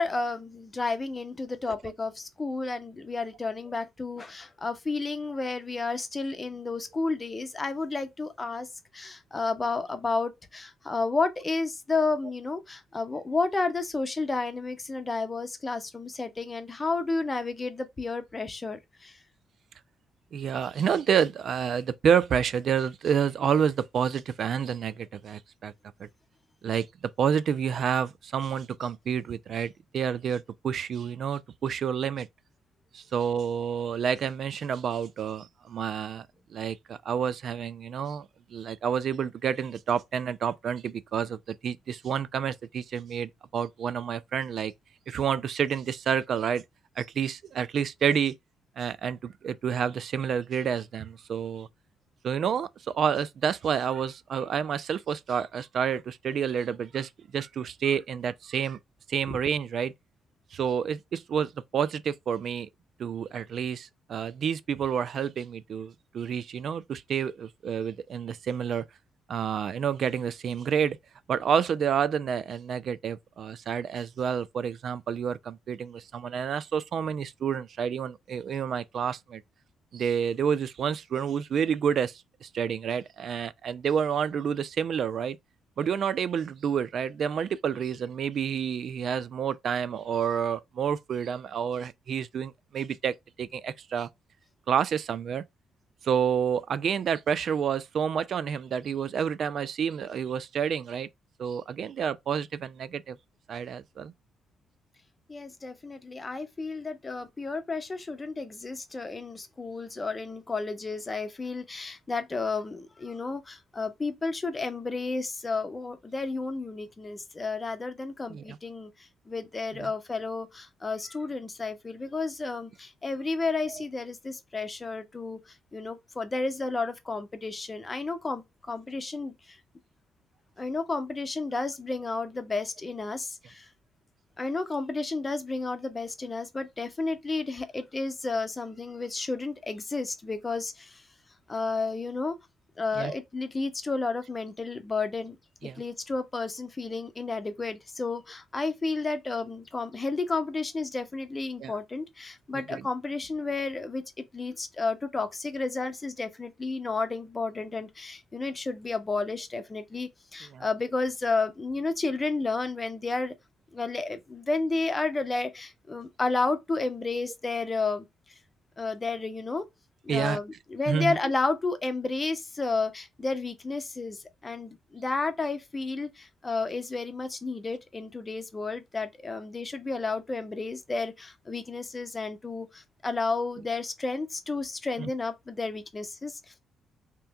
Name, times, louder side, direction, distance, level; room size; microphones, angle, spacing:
voice 1, 0.0-8.7 8.9-19.2 59.3-59.4 105.3-118.9 119.3-125.4 125.7-129.6 130.6-133.7 134.4-141.0 141.5-142.4 142.8-145.4 145.6-163.3 163.7-168.1 168.8-169.7 170.0-186.4, left 3 dB, 25° left, 0.8 m, -31 dB
voice 2, 20.3-25.7 26.0-26.1 26.6-26.9 27.2-32.3 32.9-36.3 36.5-38.3 38.5-44.7 45.1-46.6 47.0-48.4 48.8-51.7 52.2-58.8 59.1-59.9 60.5-62.7 63.0-68.8 69.3-71.0 71.3-79.4 79.9-85.4 85.8-94.1 94.7-95.4 96.0-101.1 101.4-103.2 103.5-104.1 118.3-118.6 119.8-119.9 142.9-143.1 145.6-145.8 151.6-151.7 152.7-152.9 160.5-160.6 170.1-170.4 170.9-171.2 185.0-185.1, right 7 dB, 60° right, 0.3 m, -29 dB
3.3 x 2.9 x 3.5 m
cardioid pair, 90°, 0 cm